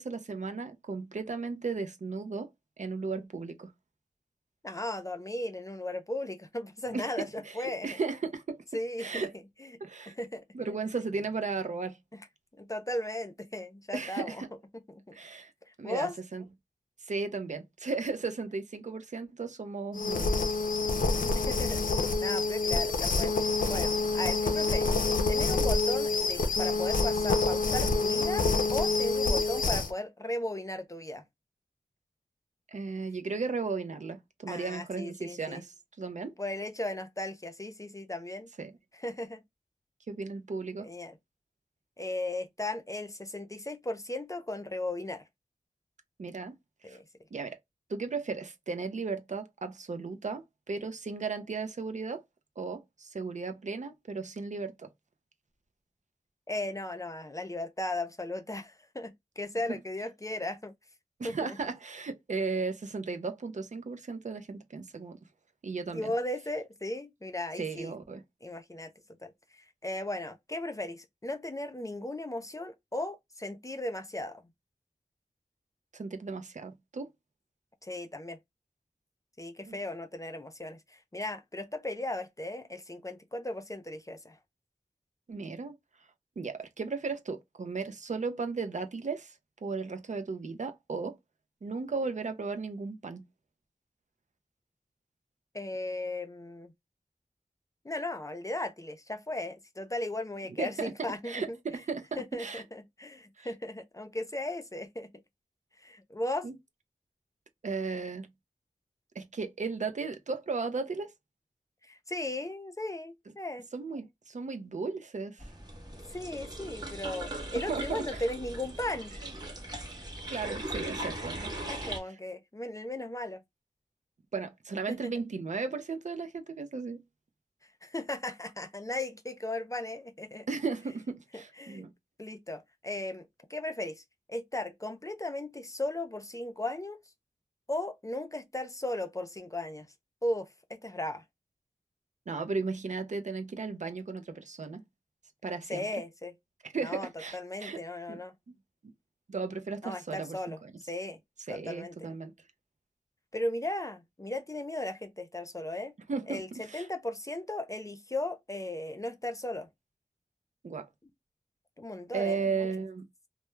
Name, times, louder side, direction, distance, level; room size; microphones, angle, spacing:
voice 1, 0.0-2.5 2.8-3.7 6.9-8.6 9.0-9.3 9.8-10.1 10.5-12.0 13.9-14.5 15.1-15.5 15.8-16.4 17.0-20.5 32.7-36.3 38.6-38.7 40.1-40.9 46.2-46.6 46.9-47.0 47.3-47.6 47.9-52.2 52.6-54.9 59.7-59.8 61.2-65.2 65.6-66.1 67.6-68.2 75.9-77.1 79.7-79.8 85.3-85.8 86.4-89.3 89.6-91.2 91.6-93.2 100.6-102.6 103.4-103.5 106.4-106.6 107.6-108.3 109.2-111.1 113.7-115.5 117.5-118.3 119.2-119.3 120.3-121.5 124.3-127.0 130.5-131.9 142.3-144.8 145.4-145.9 146.6-147.8 148.1-148.2 149.3-150.7 151.5-152.3 156.1-156.9 160.6-160.9 162.1-163.0, right 4 dB, 60° right, 0.5 m, -35 dB
voice 2, 4.6-8.0 8.7-9.3 9.6-9.7 10.1-10.4 12.1-12.2 12.6-14.4 14.9-15.2 15.8-16.1 21.3-21.9 22.2-23.3 23.7-24.9 25.3-31.2 34.5-35.6 36.4-38.5 38.9-39.4 40.8-41.2 42.0-45.2 46.8-47.0 56.5-60.7 61.2-61.6 65.9-67.9 68.4-68.9 69.2-74.4 77.8-78.4 79.4-84.4 95.5-96.7 97.8-101.6 102.2-105.1 105.8-106.5 111.8-113.7 116.1-119.1 121.7-123.4 124.9-125.1 127.8-130.5 131.3-131.8 132.2-134.0 134.3-137.0 137.7-139.9 140.2-141.2 145.7-146.3 146.8-148.3 149.8-151.2 151.5-152.1 153.3-155.9 156.3-159.7 161.8-162.7, left 1 dB, 25° left, 0.5 m, -36 dB
sound 1, 19.9-29.9, left 3 dB, 90° left, 0.4 m, -27 dB
sound 2, 115.4-122.0, right 1 dB, 30° right, 0.9 m, -39 dB
2.2 x 2.1 x 2.9 m
wide cardioid pair, 60°, 14 cm